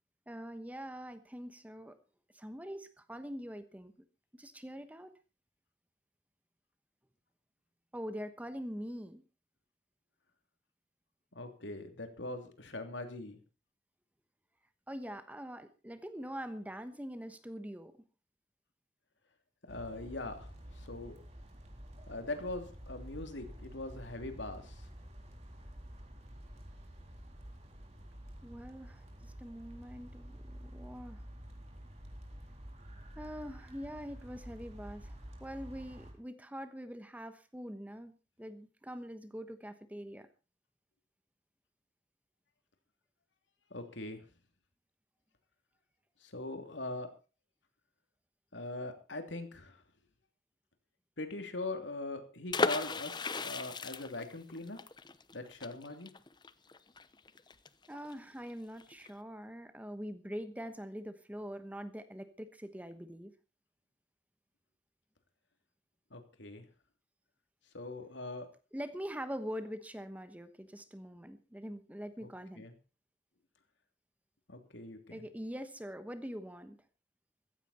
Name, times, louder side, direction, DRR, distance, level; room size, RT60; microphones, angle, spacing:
voice 1, 0.3-2.0 2.3-4.1 4.3-5.1 7.9-9.2 14.9-18.0 28.4-31.2 33.2-38.1 38.4-40.3 57.9-63.3 68.7-72.7 75.1-76.8, equal, 10° right, 11 dB, 1.1 m, -44 dB
voice 2, 11.3-13.4 19.6-20.5 20.7-21.2 22.1-24.8 43.7-44.2 46.2-47.1 48.5-49.8 51.2-54.8 55.3-56.1 66.1-66.6 67.7-68.5 72.6-72.7 74.5-75.3, left 2 dB, 80° left, 7 dB, 3.1 m, -41 dB
sound 1, 19.7-36.1, equal, 35° right, 3.8 m, -50 dB
sound 2, 52.5-58.1 58.4-58.5 58.8-59.1, left 3 dB, 25° left, 0.8 m, -36 dB
15.5 x 15.5 x 4.3 m, 0.34 s
head